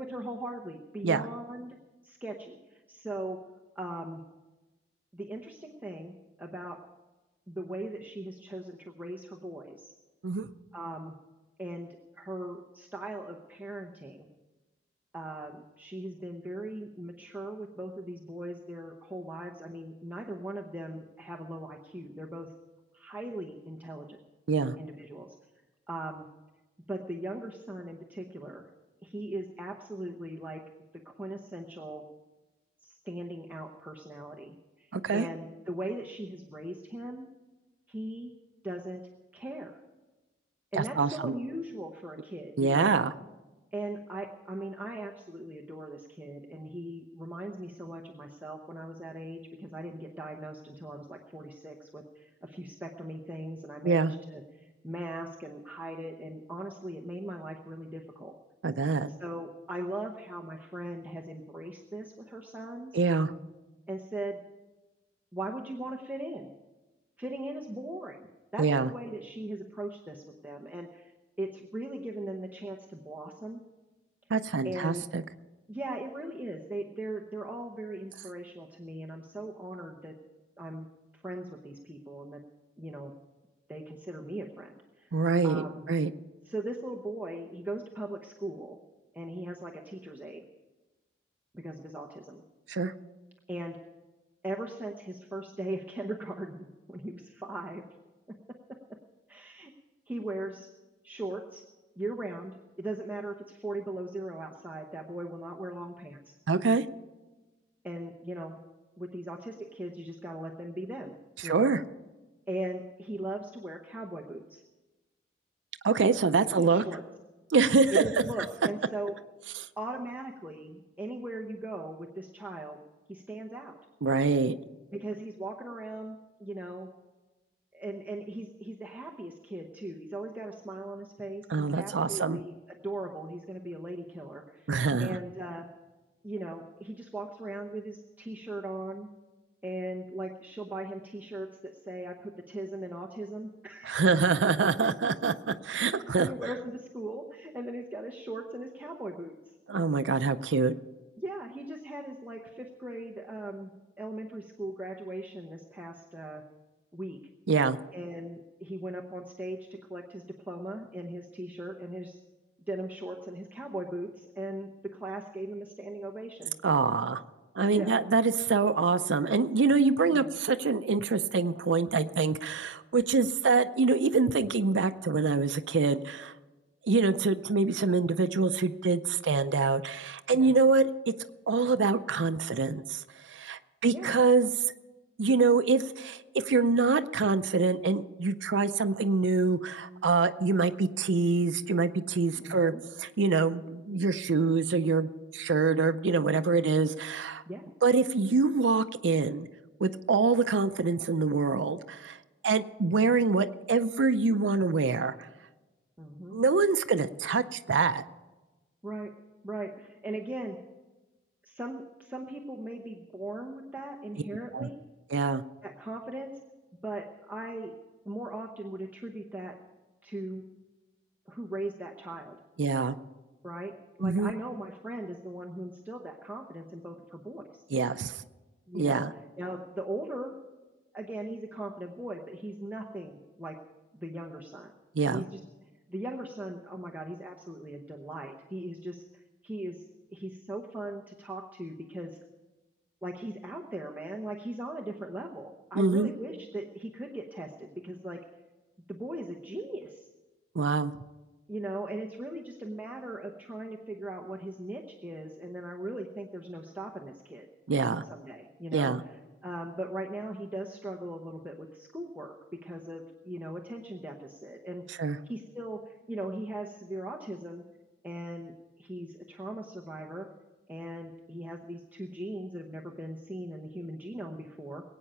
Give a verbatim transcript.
With her wholeheartedly, Yeah. beyond sketchy. So, um, the interesting thing about the way that she has chosen to raise her boys, Mhm. um, and her style of parenting, um, she has been very mature with both of these boys their whole lives. I mean, neither one of them have a low I Q. They're both highly intelligent Yeah. individuals. Um, but the younger son in particular, he is absolutely like the quintessential standing out personality. Okay. And the way that she has raised him, he doesn't care. And That's that's so awesome. unusual for a kid, you know? Yeah. And I I mean, I absolutely adore this kid, and he reminds me so much of myself when I was that age because I didn't get diagnosed until I was like forty-six with a few spectrum-y things, and I Yeah. managed to mask and hide it, and honestly, it made my life really difficult. I bet. So, I love how my friend has embraced this with her sons Yeah. and said, "Why would you wanna fit in? Fitting in is boring." That's the Yeah. way that she has approached this with them, and it's really given them the chance to blossom. That's And fantastic. yeah, it really is. They they're they're all very inspirational to me, and I'm so honored that I'm friends with these people and that, you know, they consider me a friend. Right, Um, right. so this little boy, he goes to public school and he has like a teacher's aide because of his autism. Sure. And ever since his first day of kindergarten when he was five, he wears shorts year round. It doesn't matter if it's forty below zero outside, that boy will not wear long pants. Okay. And, you know, with these autistic kids, you just gotta let them be them, you know? Sure. And he loves to wear cowboy boots Okay, so that's a and look. shorts. It is a look, and so automatically, anywhere you go with this child, he stands out Right. because he's walking around, you know, and and he's he's the happiest kid too. He's always got a smile on his face. He's Oh, that's awesome. absolutely adorable. He's gonna be a lady killer, and, uh, you know, he just walks around with his t-shirt on, and, like, she'll buy him t-shirts that say, "I put the tism in autism." And he wears them to school, and then he's got his shorts and his cowboy boots. Oh my god, how cute. Yeah, he just had his, like, fifth grade, um, elementary school graduation this past, uh, week, Yeah. and he went up on stage to collect his diploma in his t-shirt and his denim shorts and his cowboy boots, and the class gave him a standing ovation. Aw. I mean, Yeah, that that is so awesome, and, you know, you bring up yeah. such an interesting point, I think, which is that, you know, even thinking back to when I was a kid, you know, to to maybe some individuals who did stand out, and you Yeah. know what? It's all about confidence. Yeah. Because, you know, if if you're not confident and you try something new, uh, you might be teased. You might be teased for, Mhm. you know, your shoes or your shirt or, you know, whatever it is. Yeah. But if you walk in with all the confidence in the world and wearing whatever you want to wear, Mhm. no one's going to touch that. Right, right, and again, some some people may be born with that Yeah. inherently, Yeah. that confidence, but I more often would attribute that to who raised that child, Yeah. right? Like, I hmm know my friend is the one who instilled that confidence in both of her boys, Yes. you know? Yeah. Now, the older, again, he's a confident boy, but he's nothing like the younger son. Yeah. He's just the younger son, oh my god, he's absolutely a delight. He is just he is he's so fun to talk to because, like, he's out there, man, like, he's on a different level. I hmm really wish that he could get tested because, like, the boy is a genius. Wow. You know, and it's really just a matter of trying to figure out what his niche is, and then I really think there's no stopping this kid Yeah. someday, you know? Yeah. Um, but right now he does struggle a little bit with schoolwork because of, you know, attention deficit. And Sure. he still, you know, he has severe autism and he's a trauma survivor and he has these two genes that have never been seen in the human genome before.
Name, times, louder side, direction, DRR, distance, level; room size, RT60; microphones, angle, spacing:
voice 1, 0.0-1.8 2.0-3.4 3.7-4.2 5.1-6.8 7.5-9.9 10.7-11.1 11.6-14.3 15.1-22.5 22.9-24.2 24.8-25.3 25.9-26.3 26.9-28.7 29.0-30.6 31.0-32.0 32.8-37.3 37.9-38.3 38.6-39.0 39.3-39.8 40.7-43.0 43.7-58.3 59.2-63.0 63.9-64.4 65.3-66.5 67.2-71.1 71.4-73.6 74.6-75.1 75.7-80.1 80.6-80.9 81.1-82.4 82.8-83.1 83.7-85.1 85.4-85.9 86.4-88.8 89.1-90.4 91.5-92.4 93.5-93.8 94.4-97.8 99.3-99.7 100.1-100.7 101.0-101.6 102.0-106.3 107.8-108.6 109.0-111.1 111.4-111.7 112.5-114.6 116.5-117.0 117.9-119.2 119.8-122.8 123.1-123.8 124.9-126.9 127.7-134.7 135.0-135.7 136.2-139.1 139.6-144.2 146.2-149.3 151.2-153.7 154.0-156.4 156.9-157.2 157.9-162.2 162.7-166.5 167.7-168.0 170.1-170.3 180.3-180.6 183.9-184.1 192.4-192.8 197.5-197.7 206.0-206.4 208.8-209.1 209.4-210.6 211.4-214.8 215.6-216.3 216.8-217.8 218.0-219.5 220.0-220.4 221.3-222.4 223.4-223.7 224.0-227.6 228.7-229.0 229.4-230.3 230.9-233.6 233.9-234.7 235.1-235.4 235.9-239.0 239.4-239.8 240.1-242.2 243.0-248.2 248.9-250.1 251.5-257.5 258.1-258.9 259.4-264.8 265.3-267.6 268.0-268.5 268.8-270.3 270.7-274.8, right 1 dB, 10° right, -1 dB, 0.9 m, -39 dB
voice 2, 34.9-35.3 40.7-41.3 42.6-43.1 53.8-54.1 58.6-59.1 62.9-63.3 68.6-68.9 74.3-75.2 85.1-86.1 92.7-92.9 106.5-106.8 111.4-111.8 115.8-116.8 117.5-118.0 124.0-124.6 131.5-132.4 134.7-135.2 143.8-146.3 149.7-150.8 157.5-157.8 166.6-167.2 167.6-176.3 176.9-181.1 181.5-183.0 183.3-184.5 185.2-192.7 193.0-197.4 197.8-199.5 199.8-202.2 202.4-205.1 206.3-208.0 214.5-214.7 215.1-215.4 222.6-223.0 224.0-224.3 227.7-228.1 228.7-229.1 235.0-235.2 245.8-246.1 250.5-250.9 257.7-258.0 258.7-259.0 265.0-265.2, right 4 dB, 90° right, 11 dB, 0.6 m, -25 dB
21.5 x 8.9 x 5.6 m, 1.1 s
head